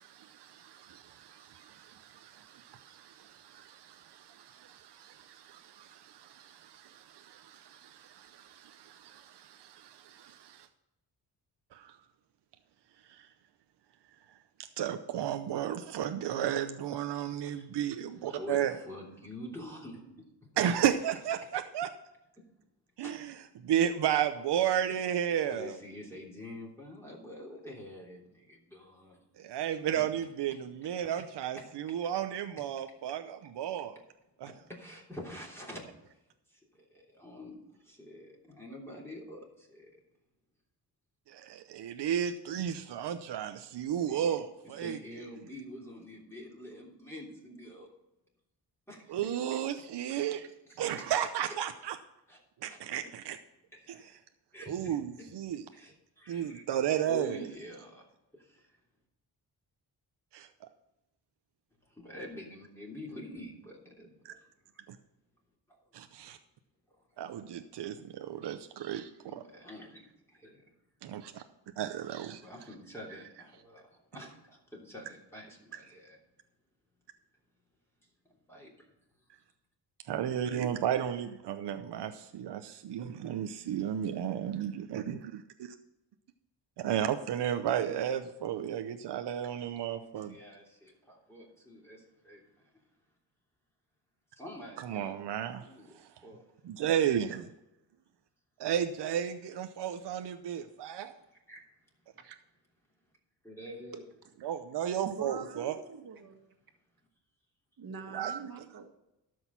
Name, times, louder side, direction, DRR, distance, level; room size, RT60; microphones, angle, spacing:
voice 1, 0.0-10.7 11.7-12.0 13.1-13.3 14.8-18.8 20.6-21.9 23.0-25.8 29.4-34.0 34.4-34.5 41.3-45.0 49.1-50.5 50.8-52.0 52.6-53.4 53.9-54.1 54.7-55.6 56.3-57.4 60.3-60.5 64.2-64.3 64.9-65.0 65.9-66.4 67.2-69.4 71.0-71.4 71.8-72.4 80.1-85.7 86.8-90.4 94.8-95.7 95.9-96.1 96.6-97.5 98.6-101.1 104.4-105.8 108.1-108.4, right 10 dB, 75° right, 8 dB, 0.8 m, -33 dB
voice 2, 18.1-20.3 23.0-23.1 25.5-29.2 29.9-30.0 31.6-31.7 34.7-35.8 36.8-37.5 37.9-39.9 43.9-44.4 44.8-47.9 48.9-49.6 50.7-50.8 52.3-52.4 52.7-52.8 53.7-54.2 54.5-55.3 55.7-56.7 57.1-58.0 58.5-58.6 62.0-64.2 69.3-70.6 72.4-73.8 74.1-76.2 78.5-78.7 90.2-92.4 94.4-95.2 95.6-96.4 101.5-101.6 103.4-104.0, left 1 dB, 5° left, -4 dB, 3.2 m, -47 dB
voice 3, 105.0-106.4 107.8-108.8, right 5 dB, 55° right, 5 dB, 1.7 m, -44 dB
12.5 x 6.4 x 5.7 m, 0.91 s
cardioid pair, 100°, 42 cm